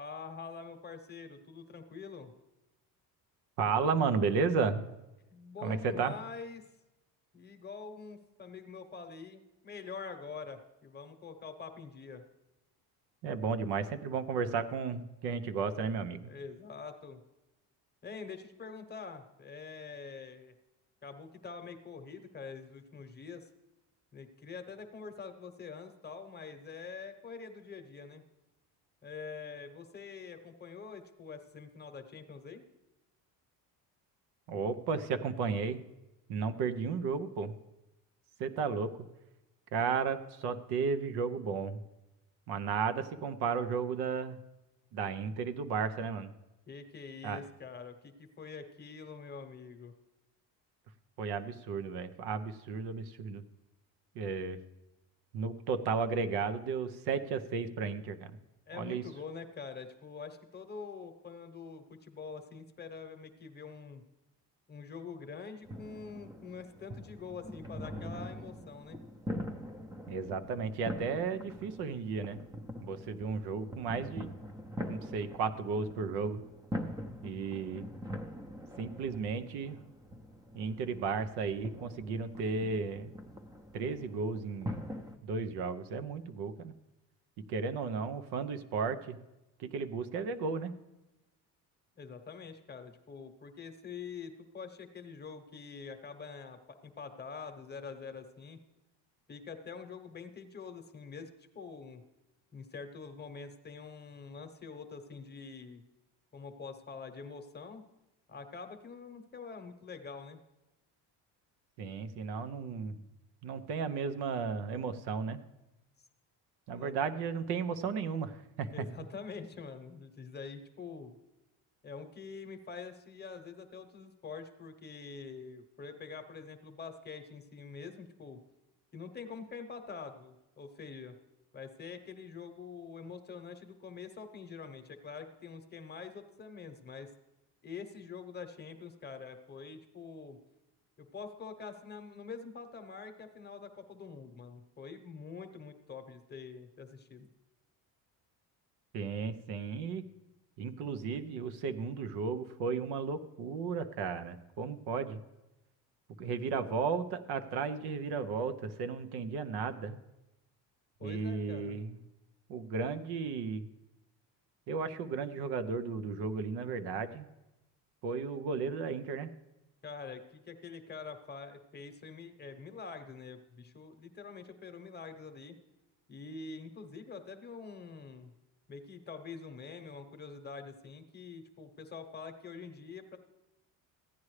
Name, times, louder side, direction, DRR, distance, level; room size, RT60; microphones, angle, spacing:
voice 1, 0.0-2.3 5.3-6.7 7.3-12.2 16.2-17.2 18.0-20.5 21.0-23.5 24.1-28.2 29.0-32.6 46.7-49.9 58.7-64.0 64.7-69.0 92.0-96.6 96.8-98.6 99.3-102.0 102.5-105.8 106.3-107.8 108.3-110.4 116.7-116.9 118.7-121.1 121.8-128.4 128.9-131.1 131.5-137.1 137.6-140.4 141.0-147.3 161.0-161.8 169.8-175.5 176.1-178.3 178.7-183.2, left 5 dB, 25° left, 7 dB, 1.0 m, -45 dB
voice 2, 3.6-4.9 5.6-6.2 13.2-16.3 34.5-35.8 36.3-37.5 38.4-39.0 39.7-41.8 42.5-44.4 44.9-46.3 47.2-47.4 51.2-53.4 54.1-54.6 55.3-58.4 58.7-59.0 70.1-72.4 72.8-74.3 74.9-76.4 77.2-77.9 78.8-79.8 80.5-83.1 83.7-84.9 85.2-86.7 87.5-89.2 89.6-90.7 111.8-113.0 113.4-115.4 116.7-118.7 148.9-150.1 150.6-155.2 156.2-160.0 161.0-162.0 162.5-163.7 164.7-167.3 168.0-169.3, right 5 dB, 70° right, 11 dB, 0.8 m, -34 dB
sound 1, 65.6-85.2, equal, 10° right, 0.6 m, -43 dB
15.0 x 9.7 x 3.2 m, 0.99 s
cardioid pair, 115°, 40 cm